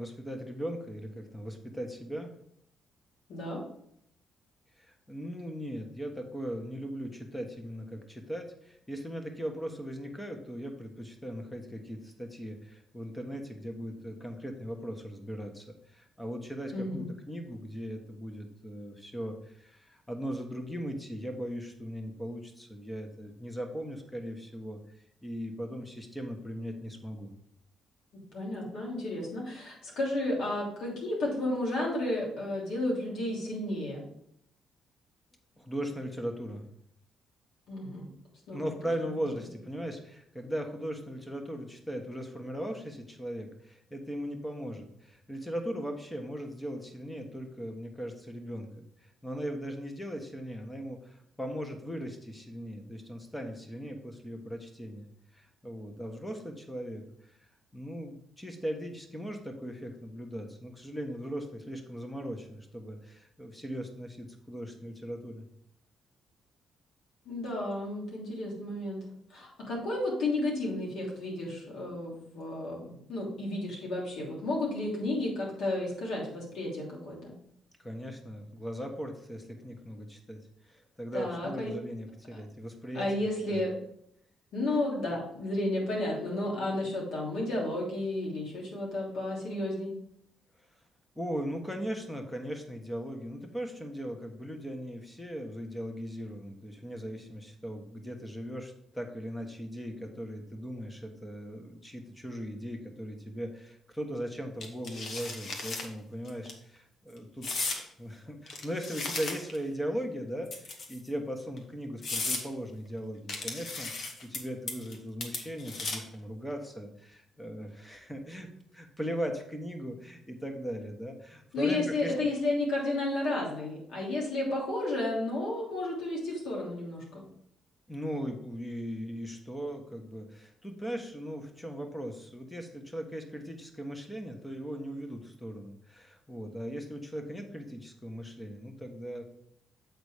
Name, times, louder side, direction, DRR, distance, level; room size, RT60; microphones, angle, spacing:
voice 1, 0.0-2.3 4.8-24.8 25.2-27.3 35.6-36.6 38.5-57.4 57.7-65.5 77.8-80.4 80.6-83.1 83.5-83.6 91.1-118.5 118.7-122.1 127.9-139.2, equal, 10° left, 4 dB, 1.3 m, -39 dB
voice 2, 3.3-3.6 16.7-17.1 28.3-34.0 37.7-38.1 38.5-38.7 67.2-69.0 69.3-77.3 81.1-81.7 82.9-83.7 84.5-89.9 121.5-127.2, left 2 dB, 75° left, -3 dB, 3.0 m, -32 dB
sound 1, 104.6-105.9 106.3-106.5 107.4-107.8 108.5-109.6 110.5-111.1 111.6-111.7 112.0-112.4 113.3-114.4 114.7-115.0 115.2-116.1, left 3 dB, 55° left, 1.3 m, -35 dB
7.9 x 4.1 x 4.9 m, 0.71 s
cardioid pair, 90°, 0 cm